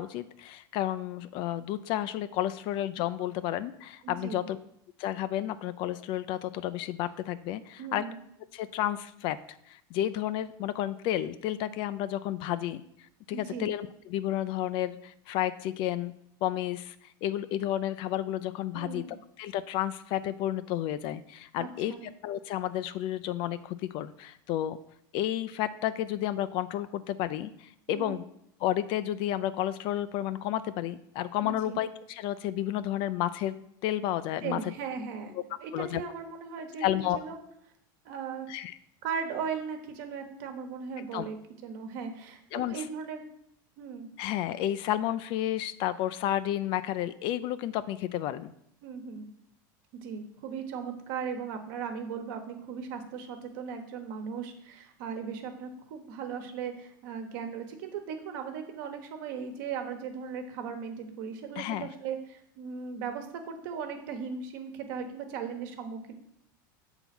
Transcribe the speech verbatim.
উচিত। কারণ আ দুধ চা আসলে কোলেস্টেরলের জম বলতে পারেন। আপনি জি, যত জি। দুধ চা খাবেন আপনার কোলেস্টেরলটা ততটা বেশি বাড়তে থাকবে। হুম। আরেকটা হচ্ছে ট্রান্স ফ্যাট। যেই ধরনের মনে করেন তেল, তেলটাকে আমরা যখন ভাজি, ঠিক আছে? জি। তেলের মধ্যে বিভিন্ন ধরনের ফ্রাইড চিকেন, পমিস এগুলো এই ধরনের খাবারগুলো যখন ভাজি হুম। তখন তেলটা ট্রান্স ফ্যাট এ পরিণত হয়ে যায়। আর এই আচ্ছা। ফ্যাটটা হচ্ছে আমাদের শরীরের জন্য অনেক ক্ষতিকর। তো এই ফ্যাটটাকে যদি আমরা কন্ট্রোল করতে পারি এবং হুম। বডিতে যদি আমরা কোলেস্টেরলের পরিমাণ কমাতে পারি, আর কমানোর জি। উপায় কি? সেটা হচ্ছে বিভিন্ন ধরনের মাছের তেল পাওয়া যায়। তেল মাছের হ্যাঁ, হ্যাঁ। এটা মাছগুলো যে যেমন আমার মনে হয় যে কি স্যালমন যেন আ হ্যাঁ। কার্ড অয়েল না কি যেন একটা আমার মনে হয় একদম। বলে কি যেন হ্যাঁ। তো যেমন এই স ধরনের হুম। হ্যাঁ, এই স্যালমন ফিশ, তারপর সার্ডিন, ম্যাকারেল এইগুলো কিন্তু আপনি খেতে পারেন। হুম, হুম। জি, খুবই চমৎকার এবং আপনার আমি বলব আপনি খুবই স্বাস্থ্য সচেতন একজন মানুষ। আর এ বিষয়ে আপনার খুব ভালো আসলে আ জ্ঞান রয়েছে। কিন্তু দেখুন আমাদের কিন্তু অনেক সময় এই যে আমরা যে ধরনের খাবার মেইনটেইন করি সেগুলো কিন্তু হ্যাঁ। আসলে উম ব্যবস্থা করতেও অনেকটা হিমশিম খেতে হয় কিংবা চ্যালেঞ্জের সম্মুখীন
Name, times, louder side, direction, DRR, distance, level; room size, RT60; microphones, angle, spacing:
voice 1, 0.0-4.6 5.0-8.0 8.5-9.4 9.7-12.8 13.3-16.1 16.4-19.0 19.4-21.9 22.2-24.8 25.1-28.2 28.6-33.5 33.8-34.6 35.3-35.4 35.7-36.0 36.8-37.2 38.5-38.7 41.0-41.3 42.5-42.8 44.2-48.5 61.6-61.9, left 12 dB, 50° left, 13 dB, 0.4 m, -31 dB
voice 2, 4.0-4.5 7.8-8.2 13.3-13.7 18.7-19.1 21.6-22.0 27.9-28.2 31.4-31.8 34.4-35.3 35.6-36.9 37.1-37.4 38.0-38.5 39.0-43.2 43.8-44.1 48.8-49.3 50.0-66.1, right 6 dB, 65° right, 6 dB, 1.2 m, -38 dB
6.9 x 3.9 x 6.0 m, 0.72 s
supercardioid pair, 135°, 11 cm